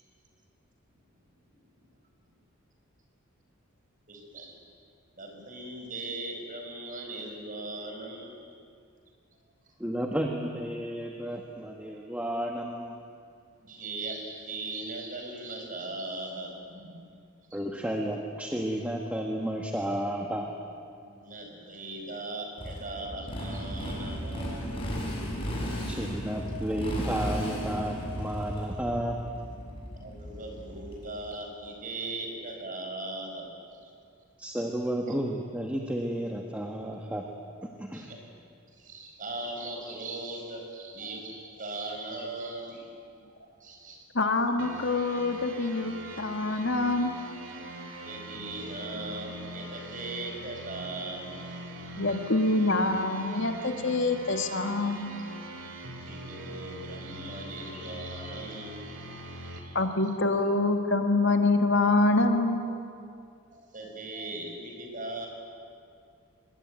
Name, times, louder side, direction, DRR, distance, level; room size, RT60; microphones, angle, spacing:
voice 1, 4.1-4.6 5.1-8.4 13.6-17.0 17.5-17.6 21.0-24.6 25.8-26.0 26.3-26.4 30.0-33.5 33.8-33.9 35.1-35.2 37.9-38.2 38.8-43.0 43.6-44.0 48.0-52.2 56.0-59.1 59.5-59.8 63.5-65.3, right 2 dB, 40° right, 2 dB, 5.1 m, -39 dB
voice 2, 9.8-13.0 17.5-20.5 25.9-29.2 34.4-37.3 37.6-38.1, right 1 dB, 5° right, 1 dB, 1.4 m, -32 dB
Motorcycle, 22.6-31.2, equal, 25° left, 7.1 m, -35 dB
voice 3, 44.1-47.1 52.0-55.1 59.7-62.6, left 2 dB, 60° left, 5 dB, 1.8 m, -25 dB
sound 1, 44.6-59.6, right 1 dB, 60° right, 2.8 m, -42 dB
24.5 x 21.0 x 9.4 m, 2.3 s
head